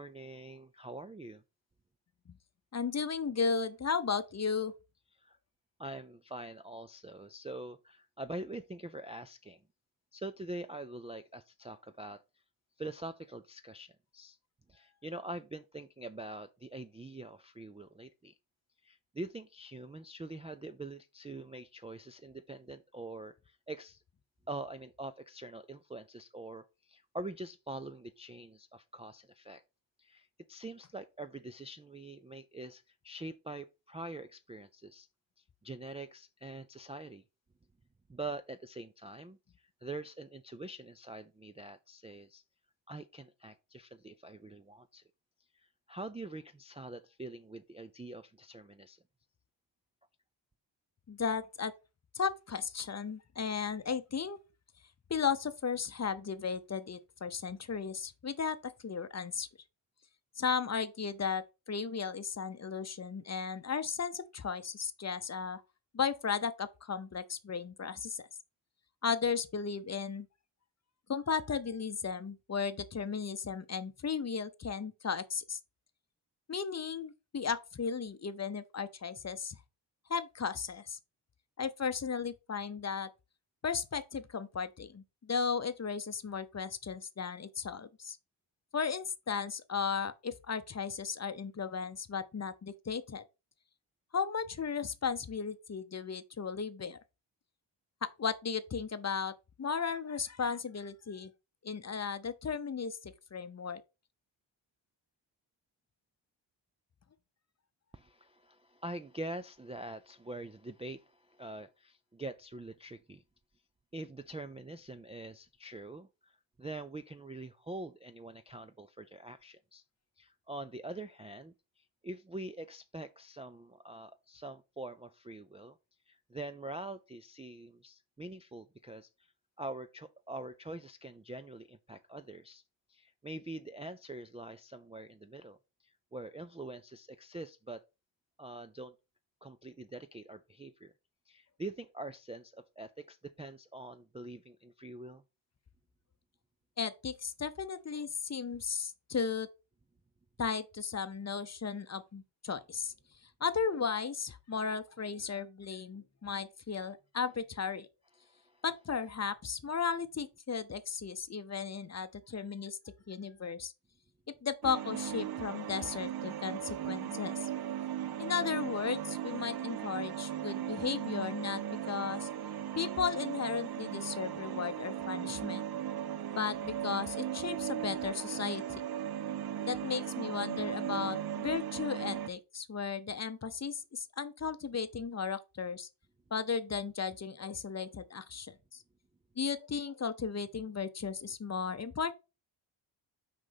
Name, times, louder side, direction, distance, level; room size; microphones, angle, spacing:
voice 1, 0.0-1.4 5.2-5.4 5.8-9.6 10.1-12.2 12.8-14.4 14.7-18.3 18.8-24.0 24.5-29.6 30.0-35.1 35.6-37.2 38.1-42.4 42.9-45.0 45.5-49.0 107.9-113.2 113.9-116.3 116.6-119.8 120.2-121.5 122.0-125.8 126.1-129.1 129.6-132.6 132.9-135.6 135.8-137.8 138.4-138.9 139.4-140.9 141.3-145.2 158.2-158.6, right 2 dB, 15° right, 0.3 m, -45 dB
voice 2, 2.7-4.7 51.1-51.7 52.1-54.4 55.1-59.5 60.4-65.6 65.9-68.3 69.0-70.3 71.1-75.6 76.5-79.6 80.1-81.0 81.6-83.1 83.6-88.2 88.7-93.2 94.1-97.0 98.0-101.3 101.6-103.8 146.8-149.5 150.4-152.9 153.4-157.9 158.6-162.8 163.1-163.7 164.4-167.5 168.2-171.6 171.9-172.3 172.8-175.7 176.3-178.8 179.6-185.9 186.3-188.8 189.4-192.1, left 6 dB, 30° left, 0.7 m, -35 dB
sound 1, 164.6-182.3, right 11 dB, 50° right, 0.6 m, -37 dB
6.4 x 5.3 x 5.7 m
wide cardioid pair, 140°, 50 cm